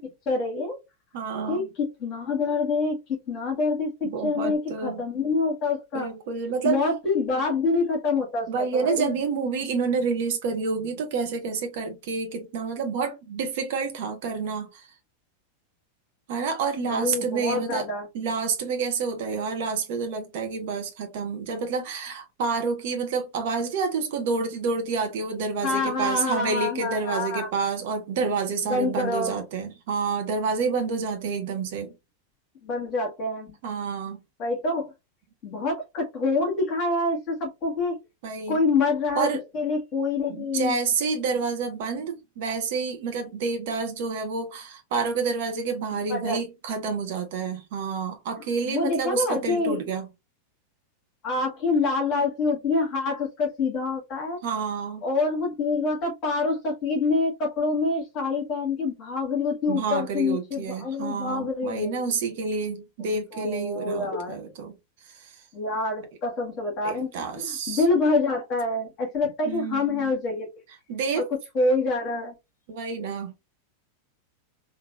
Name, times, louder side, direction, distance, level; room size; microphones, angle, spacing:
voice 1, 0.3-0.8 1.5-3.0 3.3-6.1 6.6-9.1 16.8-18.1 25.6-27.5 28.7-29.4 32.6-33.6 34.4-34.9 35.4-38.0 38.5-39.3 39.5-40.8 45.9-46.4 48.6-49.8 51.2-54.4 55.0-62.0 63.0-64.4 65.5-67.1 67.3-70.5 71.2-71.3 71.5-72.3, left 3 dB, 35° left, 1.7 m, -26 dB
voice 2, 1.1-1.7 4.0-5.0 5.9-6.9 8.5-14.9 16.3-17.8 18.1-31.9 33.6-34.2 38.2-38.6 39.2-39.4 40.3-50.1 54.4-55.0 59.7-64.7 65.2-65.3 66.8-67.8 69.4-70.1 70.9-71.3 72.7-73.3, right 5 dB, 50° right, 1.0 m, -29 dB
3.8 x 2.7 x 2.4 m
figure-of-eight pair, 90°, 0 cm